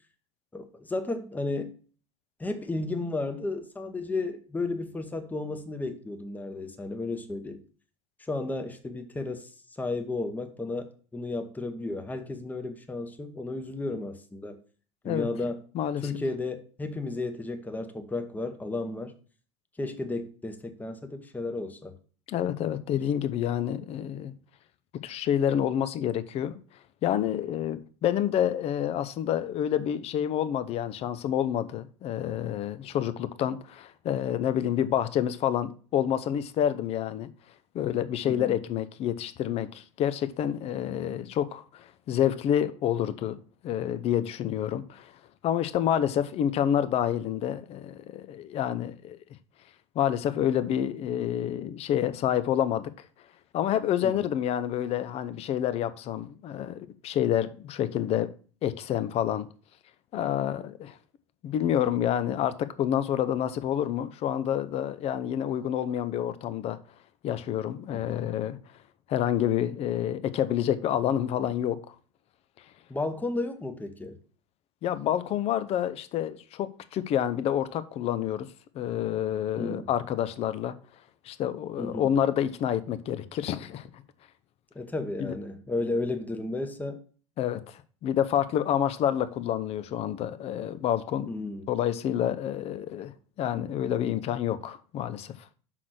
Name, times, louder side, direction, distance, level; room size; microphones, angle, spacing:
voice 1, 0.5-1.7 2.4-7.6 8.2-14.6 15.0-15.6 16.0-19.1 19.8-22.0 38.3-38.6 54.0-54.3 72.9-74.2 79.6-79.9 81.8-82.1 84.7-87.0 91.3-91.7, left 2 dB, 10° left, 0.9 m, -33 dB
voice 2, 15.7-16.1 22.3-24.3 25.0-26.6 27.0-37.3 37.7-43.4 43.6-45.1 45.4-49.2 50.0-52.9 53.5-58.3 58.6-59.5 60.1-60.9 61.4-66.8 67.2-68.6 69.1-71.8 74.8-78.5 78.7-80.7 81.3-83.9 85.2-85.3 87.4-91.3 91.7-93.1 93.4-95.3, left 10 dB, 40° left, 0.6 m, -28 dB
6.2 x 3.9 x 5.9 m
figure-of-eight pair, 75°, 16 cm